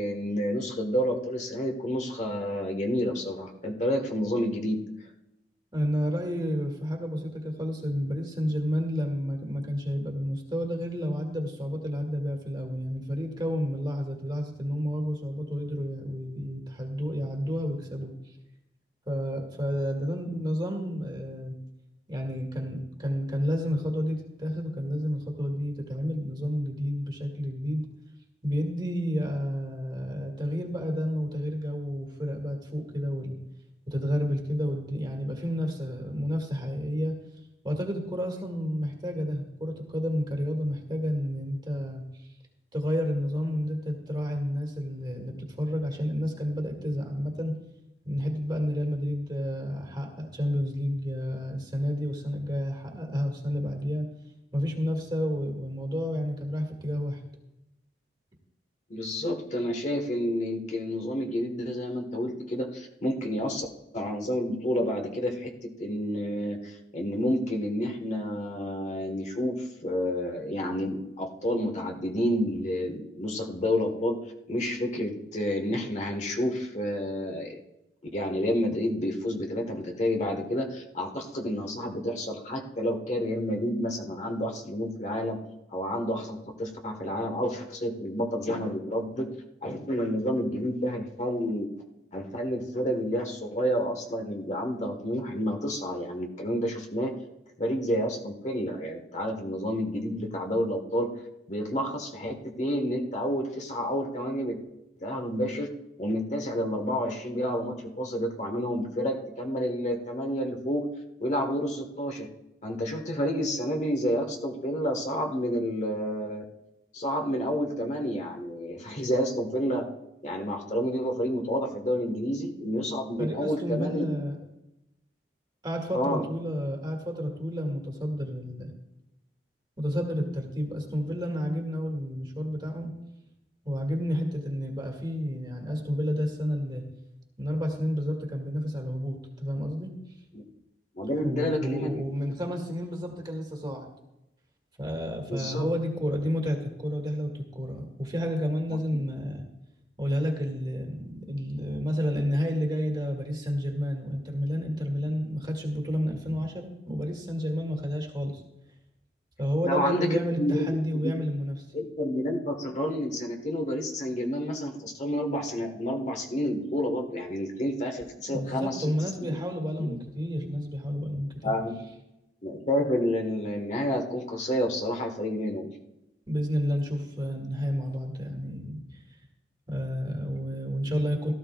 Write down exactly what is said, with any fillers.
ان نسخه دوري ابطال السنه دي تكون نسخه جميله بصراحه. انت رايك في النظام الجديد؟ انا رايي في حاجه بسيطه كده خالص، ان باريس سان جيرمان لما ما كانش هيبقى بالمستوى ده غير لو عدى بالصعوبات اللي عدى بيها في الاول. يعني الفريق اتكون من لحظه لحظه ان هم واجهوا صعوبات وقدروا ي- يتحدوا يعدوها ويكسبوها. ف... فده نظام آه، يعني كان كان كان لازم الخطوة دي تتاخد، وكان لازم الخطوة دي تتعمل نظام جديد بشكل جديد بيدي آه، تغيير بقى دم وتغيير جو، وفرق بقى تفوق كده وال- وتتغربل كده والد- يعني يبقى في منافسة منافسة حقيقية. وأعتقد الكرة أصلا محتاجة ده، كرة القدم كرياضة محتاجة إن أنت تغير النظام، وان انت تراعي الناس اللي اللي بتتفرج، عشان الناس كانت بدأت تزهق عامة من حتة بقى ان ريال مدريد آه، حقق تشامبيونز ليج السنة دي، والسنة الجاية هيحققها، والسنة اللي بعديها مفيش منافسة، و- والموضوع يعني كان رايح في اتجاه واحد. بالظبط، انا شايف ان يمكن النظام الجديد ده زي ما انت قلت كده ممكن يأثر على نظام البطولة بعد كده، في حتة ان ان ممكن ان احنا نشوف آه، يعني ابطال متعددين لنسخ دوري الابطال. مش فكرة آه، ان احنا هنشوف آه، يعني ريال مدريد بيفوز بثلاثه متتالي بعد كده. اعتقد انها صعب تحصل، حتى لو كان ريال مدريد مثلا عنده احسن نجوم في العالم، او عنده احسن خط دفاع في العالم، او شخصيه البطل زي ما بيتردد. عارف ان النظام الجديد ده هيخلي هيخلي الفرق اللي هي الصغيره اصلا يبقى عندها طموح انها تصعد. يعني الكلام ده شفناه في فريق زي استون فيلا. يعني انت عارف النظام الجديد بتاع دوري الابطال بيتلخص في حته ايه؟ ان انت اول تسعه اول ثمانيه بيتاهلوا مباشر، ومن التاسع لل اربعه وعشرين بيلعبوا ماتش فاصل يطلع منهم بفرق تكمل الثمانيه اللي فوق ويلعبوا دور ال ستاشر. فانت شفت فريق السنه دي زي استون فيلا صعد من ال صعد من اول ثمانيه. يعني فريق زي استون فيلا، يعني مع احترامي ليه هو فريق متواضع في الدوري الانجليزي، انه يصعد من فريق اول استون ثمانيه. فيلا قعد فترة اه، طويلة قعد فترة طويلة متصدر ال- متصدر الترتيب. استون فيلا انا عاجبني اول المشوار بتاعهم، وعاجبني حتة إن بقى فيه يعني أستون فيلا ده السنة اللي من أربع سنين بالظبط كان بينافس على الهبوط، أنت فاهم قصدي؟ ما ده ده انا و- بكلمك. و- ومن خمس سنين بالظبط كان لسه صاعد. ف- بالظبط. فهو دي الكورة، دي متعة الكورة، ودي حلاوة الكورة. وفي حاجة كمان لازم آه، أقولها لك. ال ال مثلا النهائي اللي جاي ده باريس سان جيرمان وإنتر ميلان. إنتر ميلان ما خدش البطولة من ألفين وعشرة، وباريس سان جيرمان ما خدهاش خالص. فهو ده لو برضو عندك بيعمل التحدي وبيعمل المنافسة. انتر ميلان خسران من سنتين، وباريس سان جيرمان مثلا خسران من اربع سنوات من اربع سنين البطوله برضه. يعني الاثنين في اخر خمس بالظبط، هم ست ناس سنين بيحاولوا بقالهم كتير، ناس بيحاولوا بقالهم كتير. شايف ان إن النهايه هتكون قاسيه بصراحه الفريق منهم. بإذن الله نشوف النهاية مع بعض يعني. آه، و- وإن شاء الله يكون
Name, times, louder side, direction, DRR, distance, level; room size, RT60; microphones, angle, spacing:
voice 1, 0.0-4.8 58.9-63.7 63.9-65.5 65.8-74.2 74.5-77.5 78.1-85.4 85.7-89.3 89.6-91.7 92.1-97.1 97.6-101.1 101.5-104.6 105.0-105.7 106.0-110.9 111.2-112.3 112.6-116.4 116.9-119.9 120.2-124.0 125.9-126.2 140.3-140.4 140.9-141.9 145.3-145.6 148.7-148.8 159.6-161.1 161.7-169.3 169.8-169.9 171.4-171.7 172.4-175.7, equal, 40° left, 3 dB, 1.4 m, -29 dB
voice 2, 5.7-18.1 19.1-21.6 22.1-27.8 28.4-33.3 33.9-37.1 37.6-42.0 42.7-47.5 48.0-54.1 54.5-57.2 123.2-124.4 125.6-128.7 129.8-132.9 133.6-136.9 137.4-139.9 141.2-143.9 144.8-149.4 150.0-158.4 159.4-161.6 168.3-171.5 176.3-179.0 179.7-181.3, equal, 25° right, 2 dB, 2.0 m, -30 dB
17.0 x 13.5 x 2.4 m, 0.89 s
head